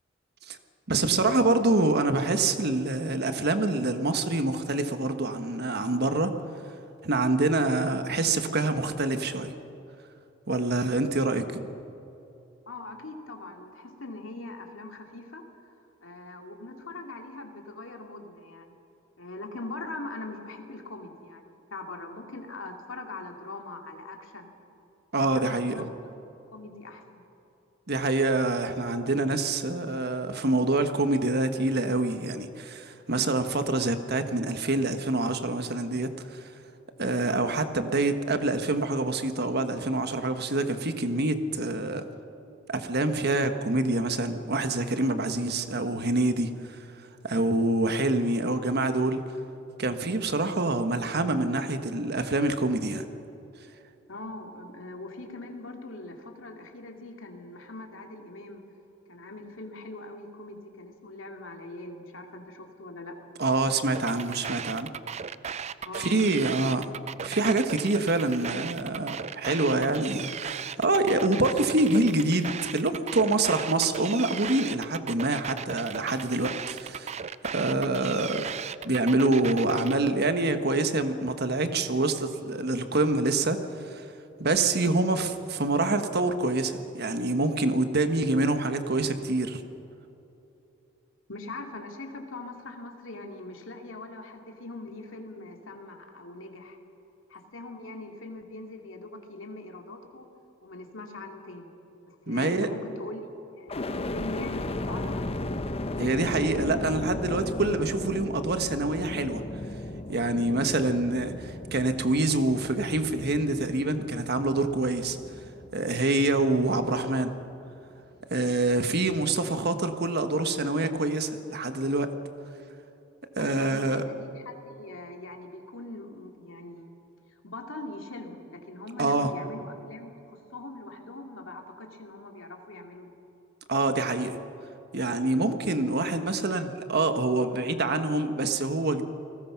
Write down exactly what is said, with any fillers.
بس بصراحة برضو أنا بحس ال- الأفلام المصري مختلفة برضو عن عن بره. احنا عندنا حس فكاهة مختلف شوية، ولا أنت رأيك؟ اه اكيد طبعا تحس ان هي افلام خفيفة. آه وبنتفرج عليها بتغير مودنا يعني. آه لكن بره انا مش بحب الكوميدي يعني بتاع بره، ممكن اتفرج على دراما على اكشن. اه دي انما في حقيقة. مصر كوميدي احسن. دي حقيقة، احنا عندنا ناس آه، في موضوع الكوميدي ده تقيلة قوي يعني. مثلا فترة زي بتاعت من ألفين ل ألفين وعشرة مثلا ديت، آه، او حتى بداية قبل ألفين بحاجة بسيطة او بعد ألفين وعشرة بحاجة بسيطة، كان في كمية آه، افلام فيها كوميديا، مثلا واحد زي كريم عبد العزيز او هنيدي او حلمي او الجماعة دول. كان في بصراحة ملحمة من ناحية الافلام الكوميدي يعني. اه آه، وفي كمان برضو الفترة الأخيرة دي كان محمد عادل إمام كان عامل فيلم حلو قوي كوميدي، كان اسمه اللعب مع العيال، مش عارفة انت شفته ولا لأ. اه سمعت عنه سمعت عنه. اه في كان اه في حاجات كتير فعلا آه، حلوة يعني. اه يا- وبرضه في جيل جديد اللي هم بتوع مسرح مصر، هم مقبولين إلى حد ما حتى لحد دلوقتي. آه بيعملوا أعمال يعني هي كويسة، ما طلعتش وصلت للقمة لسه، بس هم في في مراحل تطور كويسة يعني، ممكن قدام يجي منهم حاجات كويسة كتير. مش عارفة، أنا شايفة بتوع مسرح مصر يعني مش لاقية ولا حد فيهم ليه فيلم سمع أو نجح. حساهم يعني الفيلم بينزل يا دوبك يلم إيرادات و- وما نسمعش عنه تاني. بس ما انت هي ممكن تقولي مين يعني اللي بيتعرض عليهم. هي دي حقيقة. لا أنا لحد دلوقتي كل اللي بشوفه ليهم أدوار ثانوية حلوة. يعني مثلا كانت ويزو في جحيم في الهند تقريبا كانت عاملة دور كويس، آه، هي وعبد الرحمن. آه، في مصطفى خاطر كل أدواره الثانوية كويسة لحد دلوقتي. أيوة هم آه محتاجين حد ي- يعني بيكون يعني بطل يشيلهم، لكن هم لما آه بيعملوا أفلام تخصهم لوحدهم ما بعتقدش إن هم بيعرفوا يعملوا ده. آه دي حقيقة. يعني ممكن واحد مثلا آه هو بعيد عنهم، بس هو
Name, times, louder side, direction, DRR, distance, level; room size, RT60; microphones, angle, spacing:
voice 1, 0.9-6.3 7.0-9.5 10.5-11.7 25.1-25.7 27.9-36.5 37.0-42.0 42.7-46.9 47.2-49.2 49.8-53.0 63.4-64.9 65.9-66.9 67.2-77.2 77.5-78.4 78.8-84.1 84.4-89.6 102.3-102.7 106.0-109.4 110.1-115.2 115.7-117.3 118.3-122.1 123.4-124.0 129.0-129.3 133.7-134.4 134.9-139.0, right 2 dB, 55° right, 9 dB, 1.4 m, -26 dB
voice 2, 12.7-15.4 16.0-18.7 19.2-24.5 25.2-25.9 26.5-27.2 54.1-58.6 59.1-63.2 65.8-66.7 91.3-96.8 97.3-100.3 100.6-101.7 102.1-105.2 123.4-126.9 127.4-133.1, left 2 dB, 75° left, 3 dB, 2.6 m, -41 dB
sound 1, 63.9-79.9, right 7 dB, 35° right, 0.5 m, -36 dB
sound 2, 103.7-117.7 118.2-118.9, left 1 dB, 30° left, 0.9 m, -36 dB
30.0 x 20.0 x 6.0 m, 3.0 s
head